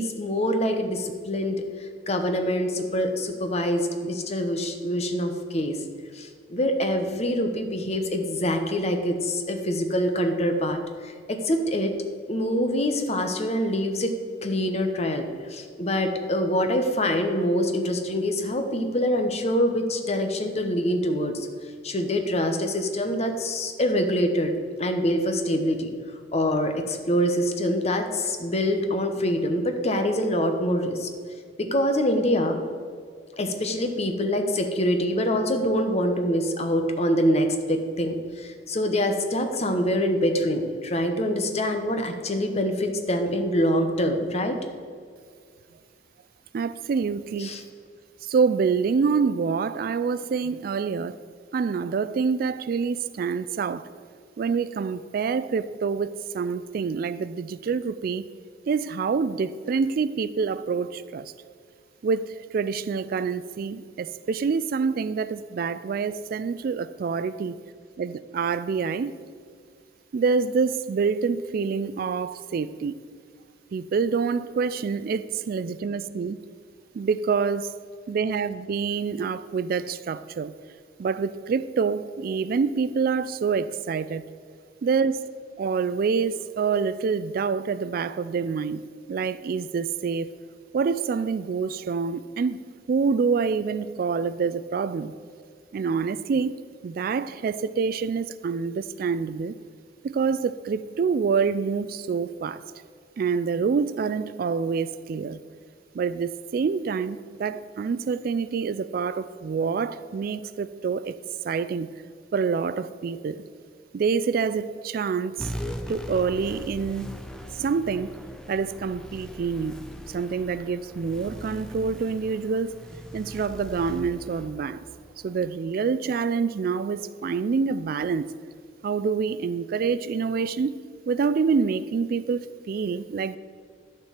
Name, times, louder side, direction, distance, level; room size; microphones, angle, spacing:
voice 1, 0.0-1.6 2.1-5.8 6.2-10.8 11.3-11.9 12.3-14.1 14.4-21.5 21.8-24.5 24.8-25.9 26.3-31.1 31.6-32.6 33.4-44.6 47.4-47.6, equal, 35° left, 1.0 m, -25 dB
voice 2, 46.5-47.6 48.2-51.2 51.5-53.9 54.4-58.3 58.7-61.3 62.0-67.6 68.0-69.1 70.1-73.0 73.7-76.4 76.9-77.7 78.1-80.5 81.0-84.2 84.8-90.3 90.7-95.2 95.7-99.6 100.0-102.7 103.2-105.4 105.9-111.2 111.4-111.9 112.3-113.5 113.9-115.5 115.9-117.2 117.5-118.2 118.5-122.8 123.1-124.8 125.2-128.4 128.8-130.8 131.1-133.4, right 5 dB, 55° right, 0.3 m, -26 dB
sound 1, 115.4-126.2, equal, 5° left, 0.6 m, -40 dB
11.5 x 4.6 x 7.3 m
head